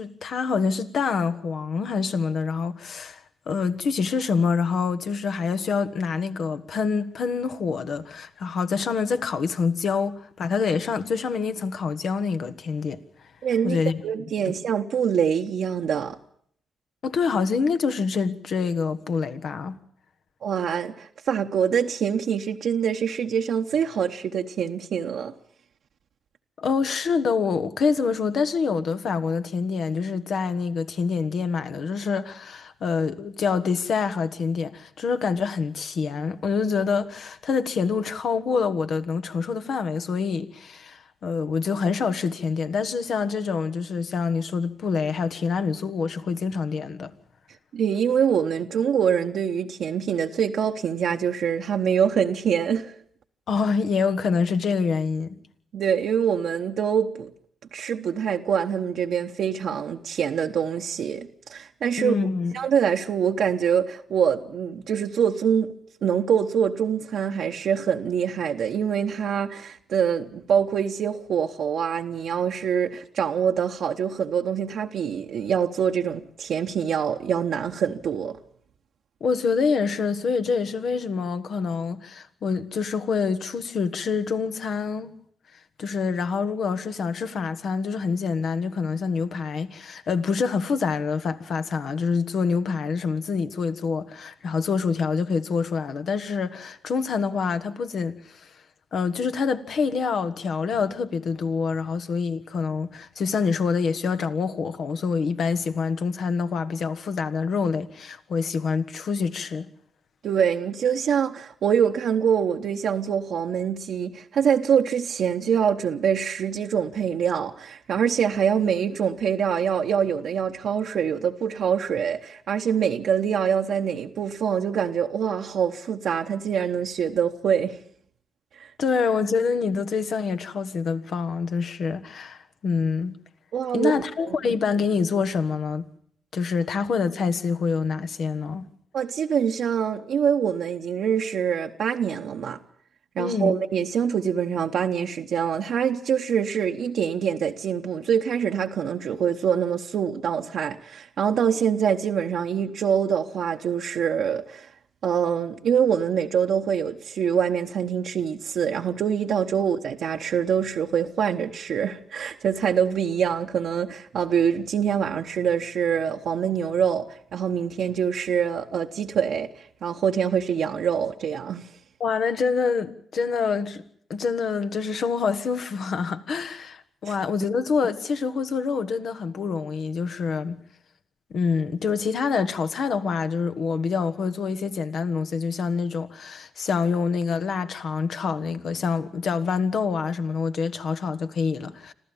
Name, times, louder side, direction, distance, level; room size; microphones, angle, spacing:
voice 1, 0.0-13.0 13.6-14.0 17.0-19.7 26.6-47.1 53.5-55.4 62.0-62.5 79.2-85.1 85.8-98.5 98.9-109.7 128.8-133.1 133.7-135.8 136.3-138.6 143.2-143.6 172.0-173.8 174.1-180.5 181.3-191.9, left 5 dB, 65° left, 1.3 m, -26 dB
voice 2, 13.4-16.2 20.4-25.3 47.7-52.9 55.7-57.3 57.7-62.1 62.5-65.7 66.0-78.4 110.2-127.8 128.6-128.7 133.5-134.0 138.9-142.6 143.2-154.7 155.0-169.5 169.8-171.7 177.1-177.2, right 8 dB, 70° right, 0.9 m, -25 dB
26.0 x 14.5 x 8.7 m
hypercardioid pair, 40°, 0 cm